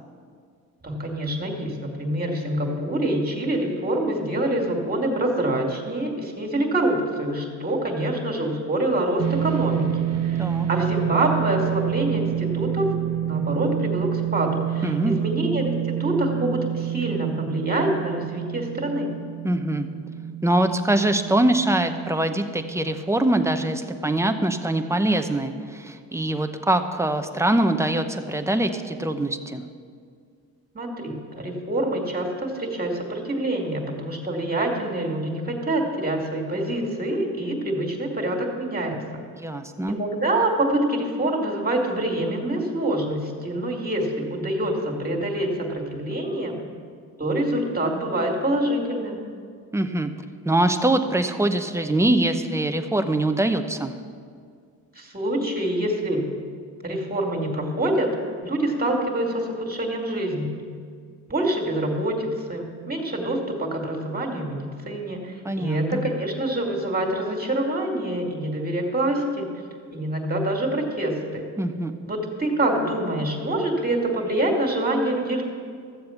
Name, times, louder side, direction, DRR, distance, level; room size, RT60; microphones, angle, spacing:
voice 1, 0.8-12.9 13.3-19.1 30.7-39.2 39.9-46.6 47.2-49.2 55.0-56.2 56.8-58.1 58.4-60.6 61.3-69.5 69.9-71.5 72.0-75.4, right 1 dB, 25° right, 0 dB, 2.6 m, -26 dB
sound 1, 9.2-23.6, right 11 dB, 45° right, 0.7 m, -28 dB
voice 2, 14.8-15.2 19.4-19.9 20.4-29.6 39.4-40.0 49.7-50.1 50.4-53.9 65.4-66.0 71.6-71.9, right 1 dB, 5° right, 7 dB, 0.9 m, -23 dB
14.0 x 7.6 x 5.9 m, 2.1 s
cardioid pair, 75°, 37 cm